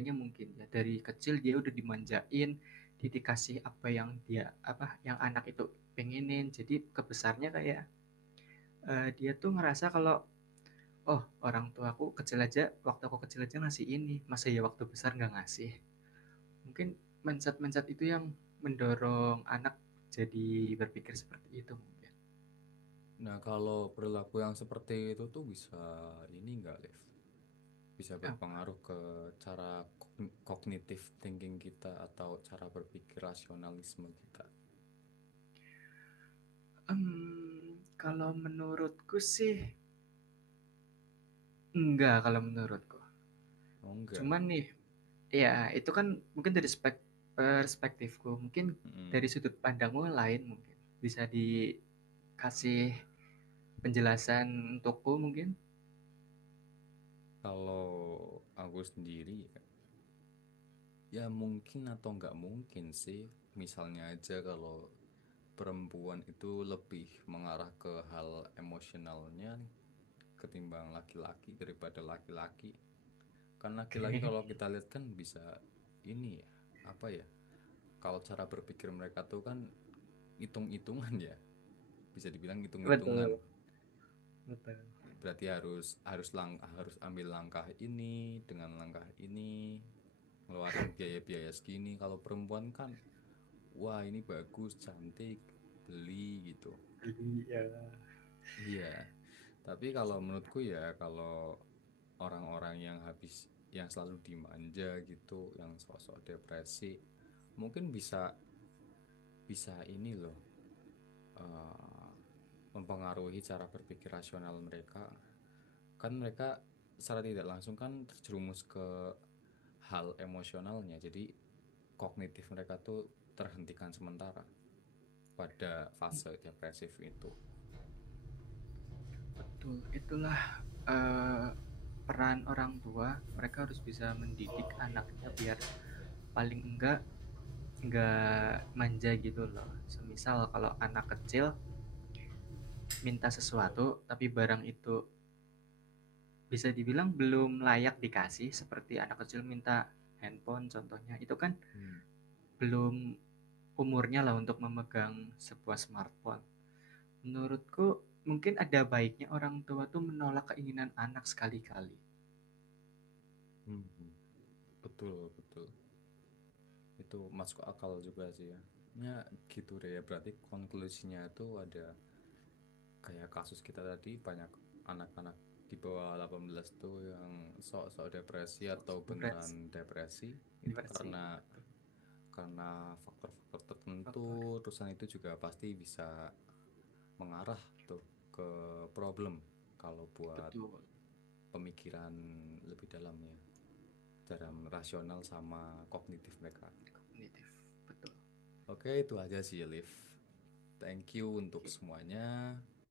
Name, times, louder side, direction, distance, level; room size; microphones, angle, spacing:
voice 1, 0.0-2.6 3.2-5.7 6.0-6.8 7.1-7.8 8.8-10.2 11.1-12.9 13.4-14.7 15.0-15.7 16.8-16.9 17.2-18.3 18.6-19.7 20.2-21.2 21.5-21.6 28.2-28.3 36.9-39.7 41.7-42.8 44.1-44.6 45.3-46.7 47.4-47.7 48.0-48.7 49.1-50.6 51.0-51.7 52.4-53.0 53.8-55.5 74.0-74.2 82.8-83.4 84.5-84.8 90.7-90.9 97.0-97.9 98.5-98.9 129.6-129.8 130.1-130.6 130.9-131.5 132.1-134.5 134.8-135.0 135.4-135.6 136.4-137.0 137.8-139.7 140.0-141.0 141.3-141.5 143.0-143.9 144.2-145.0 146.5-149.8 150.2-151.5 152.6-153.2 153.8-155.3 155.7-156.4 157.2-158.0 158.3-161.9 179.2-179.3 180.7-181.1 190.5-190.7, right 6 dB, 55° right, 0.3 m, -35 dB
voice 2, 23.2-27.0 28.0-29.9 30.2-32.9 33.2-34.4 43.8-44.3 48.8-49.3 57.4-59.5 61.1-64.9 65.6-69.7 70.4-72.7 73.6-75.6 76.0-76.4 76.8-77.3 78.0-79.7 80.4-81.4 82.1-83.4 85.0-89.9 90.5-93.0 93.7-95.4 95.9-96.8 98.6-101.6 102.2-103.5 103.7-107.0 107.6-108.3 109.5-110.4 111.4-112.2 112.7-115.3 116.0-116.6 117.0-119.2 119.8-121.3 122.0-123.1 123.4-124.5 125.4-127.4 151.7-152.0 163.7-164.1 165.0-165.7 167.1-168.6 168.9-172.0 173.0-174.5 174.9-175.3 175.7-181.4 182.3-186.3 187.2-188.0 188.4-189.4 189.8-190.5 191.5-193.4 194.3-196.7 198.7-200.1 200.8-202.6, left 5 dB, 55° left, 0.3 m, -45 dB
sound 1, 127.1-143.8, right 1 dB, 25° right, 1.0 m, -48 dB
4.3 x 2.8 x 2.3 m
head